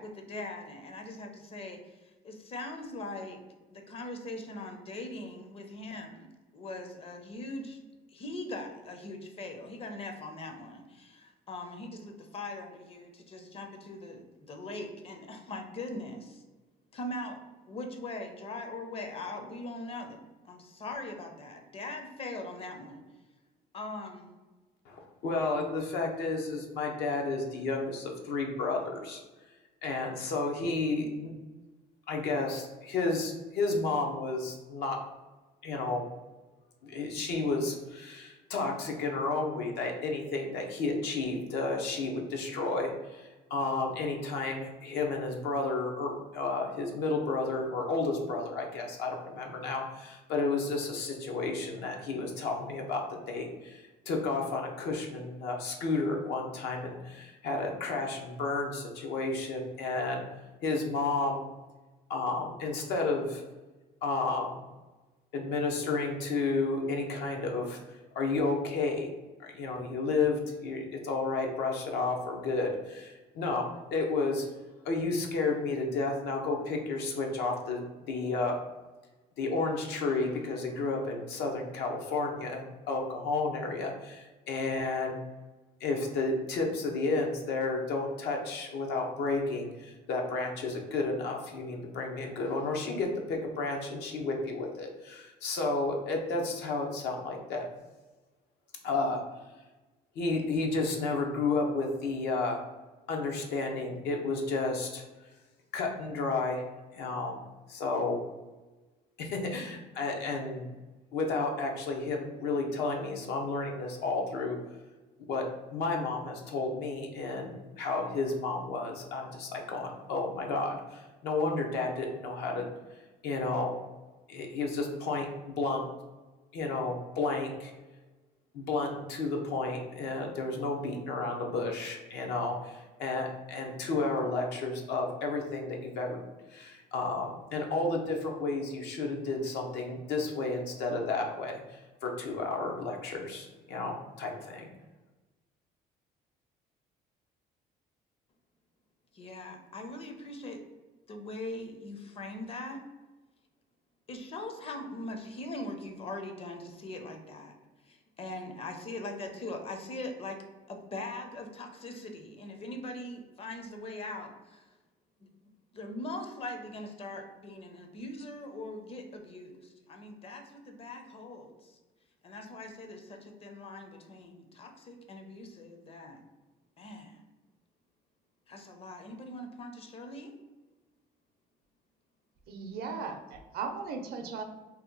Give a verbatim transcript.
with the dad, and I just have to say, it sounds like the conversation on dating with him was a huge, he got a huge fail. He got an F on that one. Um, he just lit the fire under you to just jump into the, the lake, and oh my goodness, come out which way, dry or wet, I, we don't know. I'm sorry about that. Dad failed on that one. Um, well, the fact is, is my dad is the youngest of three brothers. And so he, I guess, his his mom was not, you know, she was toxic in her own way. That anything that he achieved, uh, she would destroy. Um, anytime him and his brother, or uh, his middle brother, or oldest brother, I guess, I don't remember now, but it was just a situation that he was telling me about, that they took off on a Cushman uh, scooter at one time and had a crash and burn situation, and his mom, um, instead of um, administering to any kind of, are you okay, or, you know, you lived, you, it's all right, brush it off, or good. No, it was, oh, you scared me to death, now go pick your switch off the the uh, the orange tree, because they grew up in Southern California, El Cajon area, and if the tips of the ends there don't touch without breaking, that branch isn't good enough. You need to bring me a good one. Or she get to pick a branch and she whip you with it. So it, that's how it sounded like that. Uh, he he just never grew up with the uh, understanding. It was just cut and dry. Um, so and, and without actually him really telling me, so I'm learning this all through what my mom has told me and how his mom was. I'm just like going, oh my God, no wonder Dad didn't know how to, you know, he was just point blunt, you know, blank, blunt to the point, and there was no beating around the bush, you know, and, and two hour lectures of everything that you've ever, um, and all the different ways you should have did something this way instead of that way for two hour lectures, you know, type thing. Yeah, I really appreciate the way you framed that. It shows how much healing work you've already done to see it like that. And I see it like that too. I see it like a bag of toxicity. And if anybody finds the way out, they're most likely going to start being an abuser or get abused. I mean, that's what the bag holds. And that's why I say there's such a thin line between toxic and abusive that, man, that's a lot. Anybody want to point to Shirley? Yeah, I want to touch on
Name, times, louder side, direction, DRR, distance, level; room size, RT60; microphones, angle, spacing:
voice 1, 0.0-3.4 3.7-7.8 8.1-16.4 16.9-23.0 23.7-24.3 149.1-150.6 151.1-152.8 154.1-157.6 157.8-160.4 160.7-164.7 165.2-165.3 165.7-171.8 172.2-176.2 176.8-177.2 178.5-180.3, left 2 dB, 35° left, 5 dB, 0.5 m, -41 dB
voice 2, 24.9-29.2 29.8-31.3 32.1-35.0 35.6-36.1 36.8-60.2 60.6-61.4 62.1-63.4 64.0-64.6 65.3-69.1 69.4-74.5 74.8-78.6 79.4-85.2 85.8-97.7 98.8-99.2 100.2-102.6 103.1-105.1 105.7-106.6 106.9-107.4 107.7-108.2 109.2-110.7 111.1-114.6 115.3-115.4 115.7-122.6 123.2-123.7 124.3-125.8 126.5-127.7 128.5-136.2 136.5-144.7, left 3 dB, 80° left, 1 dB, 0.7 m, -32 dB
voice 3, 182.5-184.4, right 5 dB, 65° right, 5 dB, 0.5 m, -37 dB
2.8 x 2.2 x 3.7 m, 1.2 s
cardioid pair, 110°, 17 cm